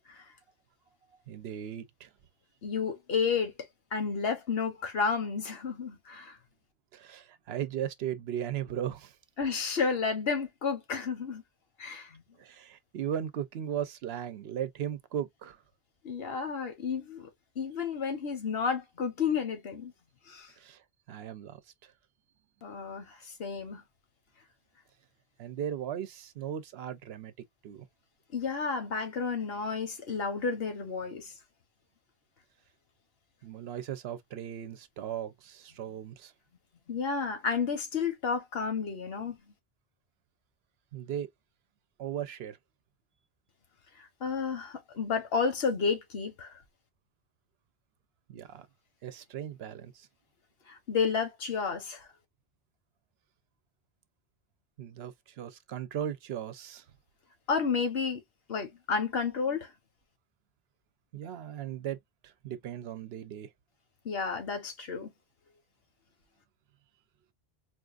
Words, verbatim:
They ate. You ate and left no crumbs. I just ate biryani, bro. Sure, let them cook. Even cooking was slang. Let him cook. Yeah, ev- even when he's not cooking anything. I am lost. Uh, same. And their voice notes are dramatic too. Yeah, background noise louder their voice. Noises of trains, dogs, storms. Yeah, and they still talk calmly, you know. They overshare. Uh, but also gatekeep. Yeah, a strange balance. They love chores. Love chores, control chores. Or maybe like uncontrolled. Yeah, and that depends on the day. Yeah, that's true.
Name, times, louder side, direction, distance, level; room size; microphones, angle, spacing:
voice 1, 1.3-2.1 6.9-9.1 12.4-15.6 20.6-20.8 21.1-21.9 25.4-27.3 27.6-27.9 33.4-36.3 40.9-41.3 42.0-42.6 48.3-48.7 49.0-50.1 54.8-56.8 61.1-62.0 62.2-63.5, right 10 dB, 80° right, 0.8 m, -37 dB
voice 2, 2.6-3.5 3.9-6.4 9.4-11.4 11.8-12.2 16.0-17.3 17.6-19.9 20.3-20.5 22.6-23.8 28.3-31.3 36.9-39.4 44.2-46.5 50.7-52.1 57.5-58.2 58.5-59.7 64.0-65.1, left 5 dB, 70° left, 1.2 m, -31 dB
4.2 x 2.4 x 2.3 m
omnidirectional pair, 1.1 m